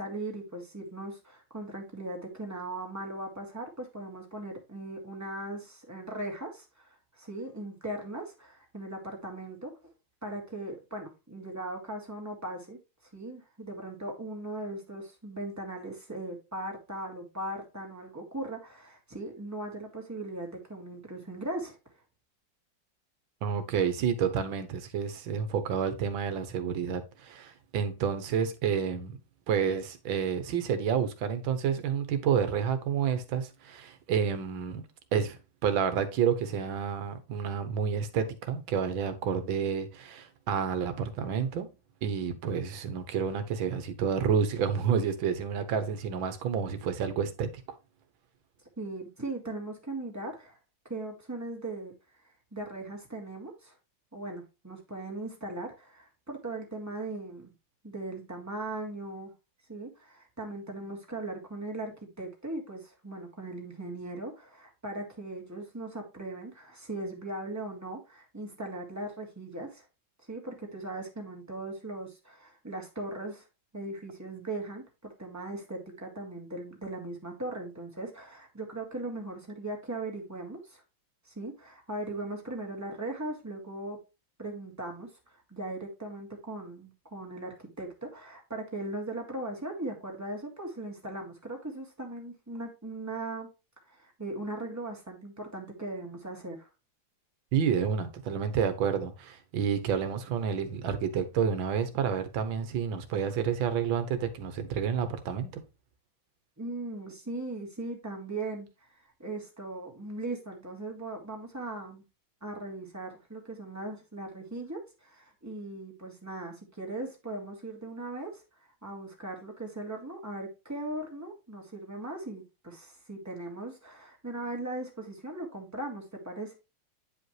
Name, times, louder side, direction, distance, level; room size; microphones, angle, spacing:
voice 1, 0.0-9.9 10.2-12.8 13.1-21.8 48.8-50.6 50.9-51.9 52.5-53.7 54.1-57.5 57.8-59.3 59.7-69.9 70.3-73.5 73.7-80.8 81.3-84.0 84.4-93.5 93.9-96.7 106.6-112.0 112.4-118.4 118.8-126.5, right 2 dB, 10° right, 1.9 m, -39 dB
voice 2, 23.4-29.2 29.5-34.8 35.1-41.7 42.0-47.5 97.5-105.6, right 7 dB, 80° right, 1.7 m, -29 dB
9.4 x 5.0 x 3.1 m
omnidirectional pair, 2.2 m